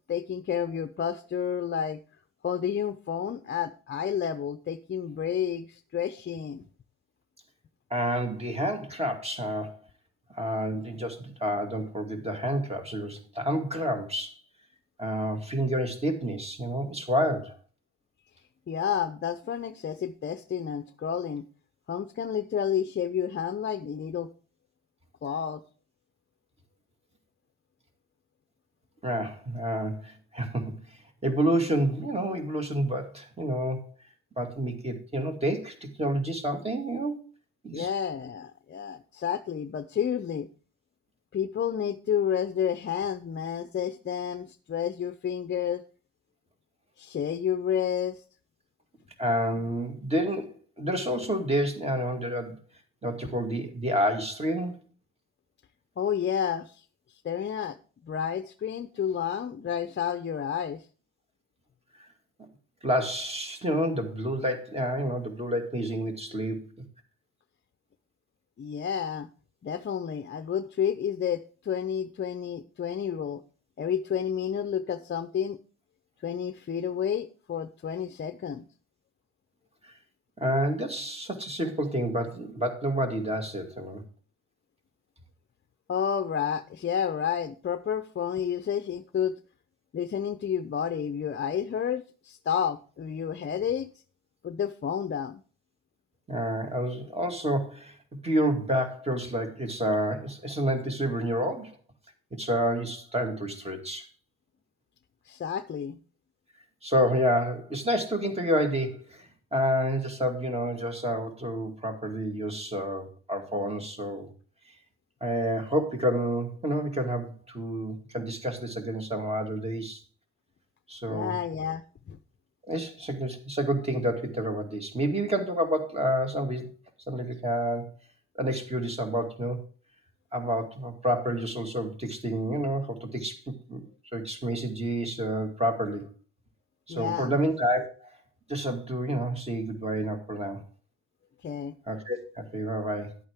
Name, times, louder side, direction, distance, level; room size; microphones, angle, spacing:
voice 1, 0.1-2.0 2.4-6.6 18.7-21.5 21.9-24.3 25.2-25.6 37.7-40.5 41.3-45.8 47.0-48.2 56.0-56.8 57.1-57.8 58.0-60.9 68.6-69.3 69.6-73.4 73.8-75.6 76.2-78.6 85.9-89.3 89.9-93.9 94.4-95.4 105.2-106.0 121.1-122.2 136.9-137.4 141.4-141.7, left 8 dB, 40° left, 0.6 m, -30 dB
voice 2, 7.9-9.8 10.3-14.3 15.0-17.6 29.0-33.8 34.4-37.2 37.6-37.9 49.2-52.6 53.0-54.8 62.8-66.7 79.8-79.9 80.4-84.0 96.3-101.8 102.3-104.1 106.8-114.3 115.2-120.0 120.9-121.4 122.7-126.7 127.1-127.9 128.4-129.6 130.3-133.8 134.1-136.1 136.9-138.2 138.5-140.6 141.9-143.2, equal, 20° right, 2.3 m, -29 dB
11.0 x 8.6 x 3.5 m
cardioid pair, 90°, 30 cm